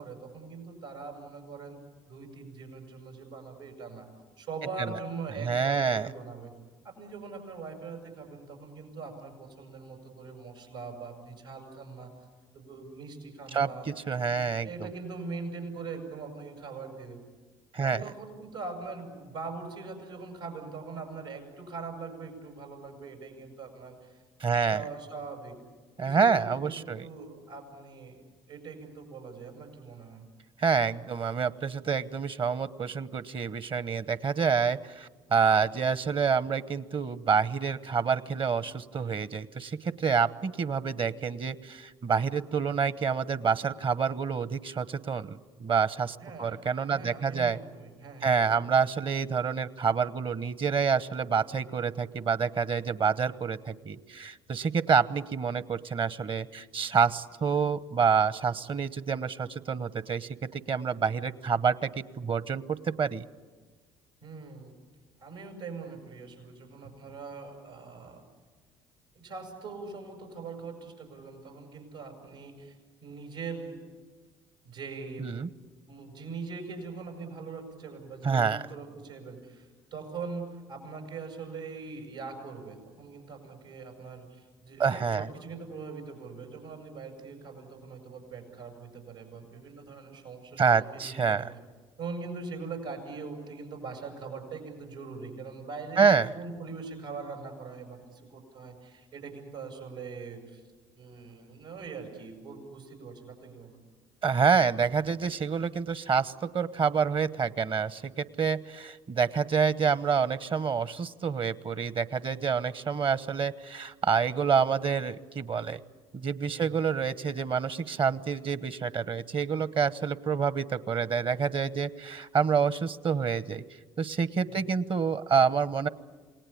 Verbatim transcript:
করে তখন কিন্তু তারা মনে করেন দুই তিন জনের জন্য যে বানাবে এটা না। এটা সবার না। জন্য একবারে হ্যাঁ। করে বানাবে। আপনি যখন আপনার ওয়াইফের হাতে খাবেন তখন কিন্তু আপনার পছন্দের মতো করে মসলা বা আপনি ঝাল খান না, ব মিষ্টি খান না, সবকিছু হ্যাঁ, এটা একদম। কিন্তু মেইনটেইন করে একদম আপনাকে খাবার দিবে। আর হ্যাঁ। তখন কিন্তু আপনার বাবুর্চির হাতে যখন খাবেন তখন আপনার একটু খারাপ লাগবে, একটু ভালো লাগবে এটাই কিন্তু আপনার হ্যাঁ। স্বা স্বাভাবিক। হ্যাঁ, এটাই কিন্তু অবশ্যই। আপনি এটাই কিন্তু বলা যায়। আপনার কি মনে হয়? হ্যাঁ, একদম। আমি আপনার সাথে একদমই সহমত পোষণ করছি এই বিষয় নিয়ে। দেখা যায় আ যে আসলে আমরা কিন্তু বাহিরের খাবার খেলে অসুস্থ হয়ে যাই। তো সেক্ষেত্রে আপনি কিভাবে দেখেন যে বাহিরের তুলনায় কি আমাদের বাসার খাবারগুলো অধিক সচেতন বা হ্যাঁ, স্বাস্থ্যকর? কেননা হ্যাঁ, দেখা আমি যায় মনে করি। হ্যাঁ, হ্যাঁ। হ্যাঁ, আমরা আসলে এই ধরনের খাবারগুলো নিজেরাই আসলে বাছাই করে থাকি বা দেখা যায় যে বাজার করে থাকি। তো সেক্ষেত্রে আপনি কি মনে করছেন আসলে স্বাস্থ্য বা স্বাস্থ্য নিয়ে যদি আমরা সচেতন হতে চাই, সেক্ষেত্রে কি আমরা বাহিরের খাবারটাকে একটু বর্জন করতে পারি? হুম, আমিও তাই মনে করি আসলে যখন আপনারা আ স্বাস্থ্যসম্মত খাবার খাওয়ার চেষ্টা করবেন তখন কিন্তু আপনি নিজের যেই হুম। মু জি নিজেকে যখন আপনি ভালো রাখতে চাইবেন বা যেই হ্যাঁ, সুস্থ রাখতে চাইবেন, তখন আপনাকে আসলে ইয়া করবে। তখন কিন্তু আপনাকে আপনার যে আ সব হ্যাঁ, সবকিছু কিন্তু প্রভাবিত করবে। যখন আপনি বাইরে থেকে খাবেন তখন হয়তোবা পেট খারাপ হইতে পারে বা বিভিন্ন ধরনের সমস্যার সম্মুখীন হতে আচ্ছা। পারেন। তখন কিন্তু সেগুলো কাটিয়ে উঠতে কিন্তু বাসার খাবারটাই কিন্তু জরুরি। কারণ বাইরে হ্যাঁ, কোন পরিবেশে খাবার রান্না করা হয় বা কিছু করতে হয়, এটা কিন্তু আসলে উম ওই আরকি বু বুঝতেই তো পারছেন। আপনি কি মনে হয়? হ্যাঁ, দেখা যায় যে সেগুলো কিন্তু স্বাস্থ্যকর খাবার হয়ে থাকে না। সেক্ষেত্রে দেখা যায় যে আমরা অনেক সময় অসুস্থ হয়ে পড়ি। দেখা যায় যে অনেক সময় আসলে আ এগুলো আমাদের কি বলে? যে বিষয়গুলো রয়েছে যে মানসিক শান্তির যে বিষয়টা রয়েছে এগুলোকে আসলে প্রভাবিত করে দেয়। দেখা যায় যে আমরা অসুস্থ হয়ে যাই। তো সেক্ষেত্রে কিন্তু আ আমার মনে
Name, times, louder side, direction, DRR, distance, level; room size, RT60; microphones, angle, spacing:
voice 1, 0.0-1.8 2.1-4.1 4.4-6.5 6.8-12.1 12.5-13.9 14.2-17.2 17.8-24.2 24.5-25.6 26.0-28.2 28.5-30.3 46.2-48.7 64.2-64.8 65.2-68.2 69.2-72.8 73.0-73.8 74.6-75.3 75.9-91.5 92.0-96.1 96.3-100.6 101.0-103.8 112.2-112.4 116.4-116.7 124.4-124.6, right 4 dB, 90° right, 2 dB, 7.0 m, -42 dB
voice 2, 5.4-6.1 13.5-13.7 14.1-14.9 17.7-18.0 24.4-24.8 26.0-27.1 30.6-47.6 48.2-61.9 62.2-63.2 75.2-75.5 78.2-78.6 84.8-85.3 90.6-91.4 96.0-96.3 104.2-115.8 116.1-123.6 124.0-125.9, right 6 dB, 40° right, 16 dB, 1.0 m, -27 dB
28.0 x 19.0 x 8.6 m, 1.4 s
hypercardioid pair, 55°, 13 cm